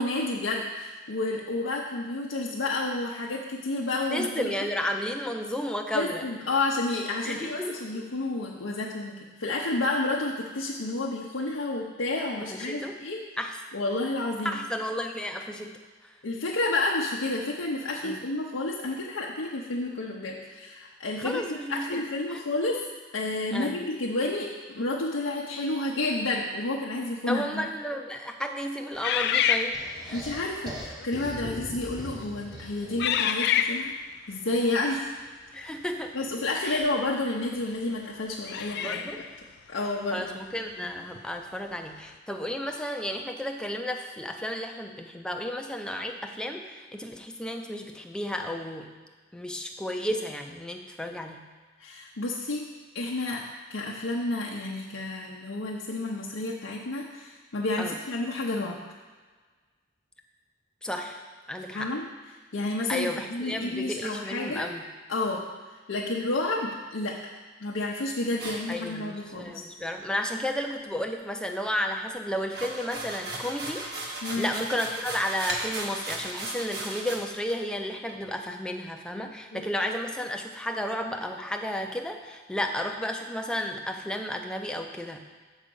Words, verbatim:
نادي بجد و- وبقى كمبيوترز بقى وحاجات كتير بقى سيستم، و... يعني عاملين منظومه كامله. لازم اه عشان ي... عشان ايه بس عشان يكونوا جوازاتهم كده. في الاخر بقى مراته تكتشف ان هو بيخونها وبتاع ومش عارف قفشته ايه. احسن والله العظيم احسن والله ان هي قفشته. الفكره بقى مش في كده، الفكره ان في اخر الفيلم خالص، انا كده حرقت لك الفيلم كله بجد. الفيلم خلاص في اخر الفيلم خالص آه ماجد الكدواني مراته طلعت حلوه جدا وهو كان عايز طب يخونها. امال حد يسيب القمر دي طيب؟ مش عارفه كريم عبد العزيز بيقول له هو هي دي اللي انت عايز تخونها ازاي يعني. بس وفي الاخر رجعوا برضه للنادي والنادي ما اتقفلش ولا اي حاجه. برضه اه برضه خلاص ممكن هبقى اتفرج عليه. طب قولي مثلا، يعني احنا كده اتكلمنا في الافلام اللي احنا بنحبها، قولي مثلا نوعيه افلام انت بتحسي ان انت مش بتحبيها او مش كويسه يعني ان انت تتفرجي عليها. بصي احنا كافلامنا يعني ك اللي هو السينما المصريه بتاعتنا ما بيعرفوش اه يعملوا حاجه رعب، صح، عندك حق. فاهمه؟ يعني مثلا ايوه بحس ان فيلم هي انجليش او بتقلش منهم حاجه قوي. اه لكن رعب لا، ما بيعرفوش بجد يعملوا حاجه ايوه رعب مش خالص. مش بعرف، ما انا عشان كده ده اللي كنت بقول لك مثلا اللي هو على حسب، لو الفيلم مثلا كوميدي لا مم. ممكن اتفرج على فيلم مصري عشان بحس ان الكوميديا المصريه هي اللي احنا بنبقى فاهمينها، فاهمه؟ لكن لو عايزه مثلا اشوف حاجه رعب او حاجه كده لا اروح بقى اشوف مثلا افلام اجنبي او كده.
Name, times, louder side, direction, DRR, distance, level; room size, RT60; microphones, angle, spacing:
voice 1, 0.0-4.5 5.9-13.2 13.7-14.6 16.2-22.8 23.1-27.6 30.1-33.9 34.3-35.1 35.5-35.7 36.1-39.3 39.7-40.3 51.8-52.6 52.9-53.4 53.7-58.8 61.7-62.0 62.5-64.7 65.1-65.4 65.9-67.3 67.6-69.5 74.2-74.5 79.5-79.6, left 2 dB, 75° left, -3 dB, 0.8 m, -30 dB
voice 2, 4.1-6.2 7.3-8.0 12.4-13.0 13.4-13.5 14.4-15.8 18.0-18.2 21.2-22.0 22.3-22.4 23.5-23.8 27.3-30.2 35.5-36.1 36.6-36.9 38.8-39.2 40.1-48.9 49.3-51.4 57.8-58.0 60.8-61.2 61.5-61.9 62.9-64.9 68.7-73.9 74.3-85.2, equal, 5° left, 3 dB, 0.6 m, -33 dB
sound 1, 29.0-30.2 31.0-31.2 31.9-32.2 33.0-34.1 36.8-36.9 38.4-39.3, left 9 dB, 60° left, 0.4 m, -27 dB
sound 2, 29.7-33.3, right 1 dB, 20° right, 0.9 m, -40 dB
sound 3, 68.4-69.4 72.4-77.2 77.5-77.6 78.1-78.2, right 2 dB, 55° right, 1.6 m, -36 dB
6.4 x 4.9 x 6.8 m, 1.4 s
head